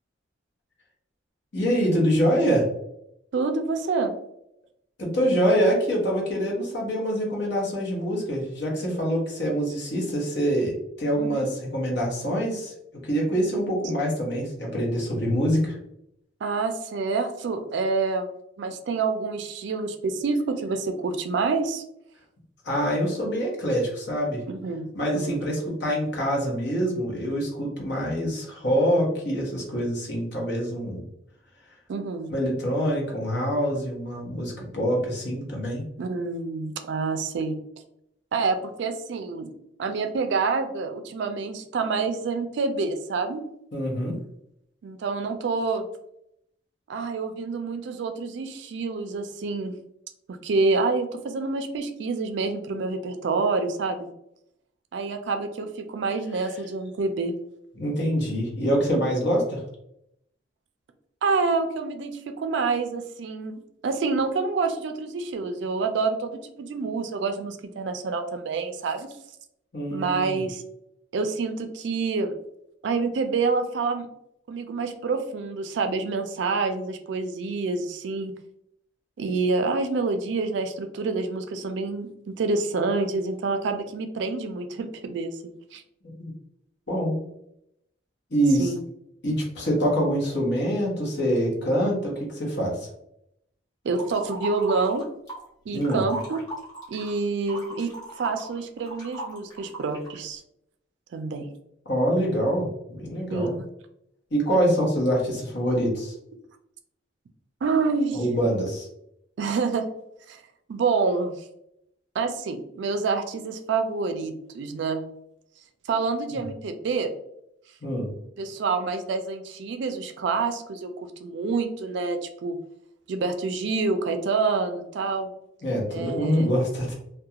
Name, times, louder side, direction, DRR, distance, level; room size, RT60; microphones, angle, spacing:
voice 1, 1.5-2.7 5.0-12.7 13.0-15.7 22.6-24.4 24.9-31.0 32.3-35.8 43.7-44.2 56.4-56.5 57.8-59.6 69.7-70.4 86.2-86.3 86.9-87.2 88.3-88.7 89.2-92.9 95.7-96.0 101.9-103.5 104.3-106.1 108.1-108.9 117.8-118.1 125.6-126.9, equal, 60° left, -1 dB, 0.8 m, -25 dB
voice 2, 3.3-4.1 11.2-11.5 16.4-18.3 18.6-21.8 24.5-24.9 25.1-25.4 31.9-32.3 36.0-37.6 38.3-39.5 39.8-43.4 44.8-45.9 46.9-49.7 50.3-54.1 54.9-57.3 61.2-69.1 69.9-70.6 71.1-72.3 72.8-74.1 74.5-78.3 79.2-85.8 88.6-88.8 93.8-95.0 95.7-96.4 96.9-97.9 98.2-100.4 101.1-101.5 103.3-103.6 107.6-108.2 109.4-109.9 110.3-110.4 110.7-111.3 112.2-115.0 115.9-117.1 118.4-120.9 121.2-122.6 123.1-125.3 125.9-126.5, right 4 dB, 65° right, 7 dB, 0.3 m, -27 dB
sound 1, 94.0-95.5 95.7-100.2, right 1 dB, 20° left, 0.8 m, -37 dB
2.3 x 2.2 x 2.8 m, 0.78 s
head